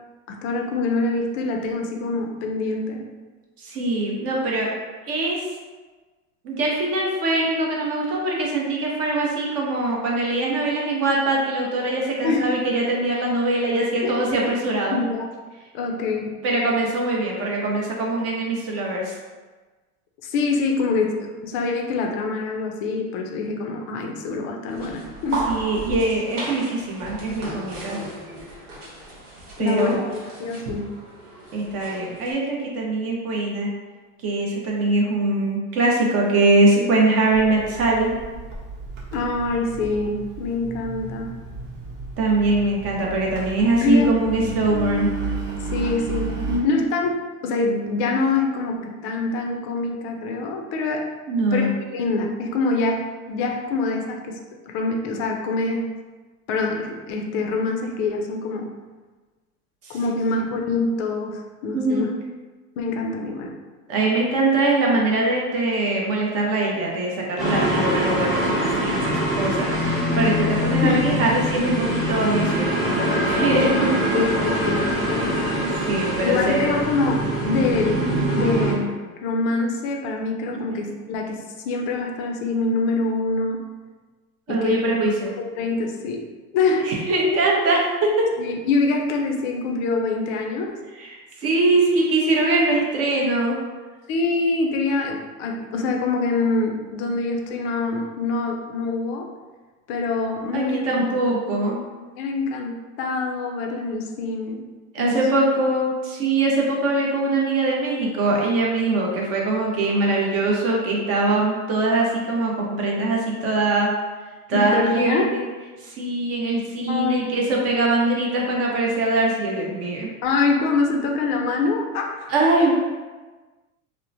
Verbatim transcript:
hasta ahora como que no la he visto y la tengo así como pendiente. Sí, no, pero es ya al final fue el único que no me gustó porque sentí que fue algo así como cuando leías novelas en Wattpad y la autora ya se cansaba y quería terminar la novela y hacía todo así apresurado. Ya, okey. Pero comenzó muy bien, porque comenzó como un enemies to lovers. Sí, sí, como que sabía que la trama era algo así, por eso dije como: "Ay, seguro va a estar buena". Sí, y, eh, es felicísima, es muy cómica. Está Pero bueno, sí o sí. está bien. Hay otra que también es buena, que eso también es un clásico, que es When Harry Met Sally. Ay, sí, me encanta. También me encanta, porque también es así como un slow burn. Sí, sí. No es tan, o sea, ya no es como que tan, tan cómica, creo, pero, pero es No. muy linda. Es como ya, ya es como de esas que es rom- o sea, comedias, perdón, este, romances que ya son como, como que más bonitos, no sé, más. Ujú. Me encantan igual. A mí me encanta es la manera de, de molestarla a ella, de sacarla la cara o sus tics y sus cosas. Para que te pones a ver que Harry sí es un poquito grosero. Sí, es como un poquito grosero. Sí, pero Igual se... creo como de, de romance, para mí creo como que es la que siempre va a estar así en mi número uno. Y Orgullo y que Prejuicio. veinte, sí. Me encanta. Sí. Y ubicas que recién cumplió veinte años. Sí, sí, que hicieron el reestreno. Sí, quería, a- o sea, como que en donde yo estoy no, no, no hubo, pero me Aquí tampoco. hubiera encantado verla en el cine. Hace poco, sí, hace poco hablé con una amiga de México. Ella me dijo que fue como que maravilloso, que estaban todas así como con prendas así todas, todas ¿Tipo tía? alegres. Sí, en el cine y que Ay, eso pegaban gritos cuando aparecía Darcy. Yo, Dios mío. ay, cuando se tocan la mano. ¡Ah! Ay,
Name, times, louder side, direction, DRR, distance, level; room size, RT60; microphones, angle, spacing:
voice 1, 0.3-3.0 12.2-12.5 14.0-14.2 14.9-15.3 15.7-16.3 20.2-25.5 29.6-30.9 39.1-41.3 43.8-44.1 45.6-46.3 46.6-51.1 51.5-54.4 54.7-55.9 56.5-58.7 59.9-62.1 62.8-63.5 70.8-71.1 74.1-75.5 76.2-78.0 78.3-79.0 79.2-83.6 84.5-84.8 85.4-86.2 86.5-86.9 87.3-87.4 88.4-90.8 94.1-99.3 99.9-100.9 102.2-104.6 105.0-105.2 114.5-115.3 116.9-117.5 120.2-122.3 122.6-122.7, left 3 dB, 40° left, 2 dB, 0.4 m, -25 dB
voice 2, 3.6-4.7 5.1-5.4 6.4-15.0 16.4-19.1 25.5-28.0 29.6-30.0 31.5-33.7 34.2-38.1 42.2-45.1 46.4-46.7 51.3-51.7 59.8-60.0 61.7-62.0 63.9-69.7 70.1-72.7 73.3-73.9 75.6-76.8 80.8-80.9 84.5-85.3 86.8-88.3 91.0-93.6 100.5-101.8 104.9-113.9 114.5-115.5 115.8-120.1 122.3-122.7, right 2 dB, 35° right, -2 dB, 0.6 m, -22 dB
sound 1, 24.7-32.3, right 2 dB, 85° right, 1.0 m, -35 dB
Engine, 37.3-46.6, right 3 dB, 60° right, 1.0 m, -33 dB
sound 2, 67.4-78.7, equal, ahead, 1.0 m, -23 dB
2.9 x 2.0 x 2.5 m, 1.3 s
hypercardioid pair, 115°, 45 cm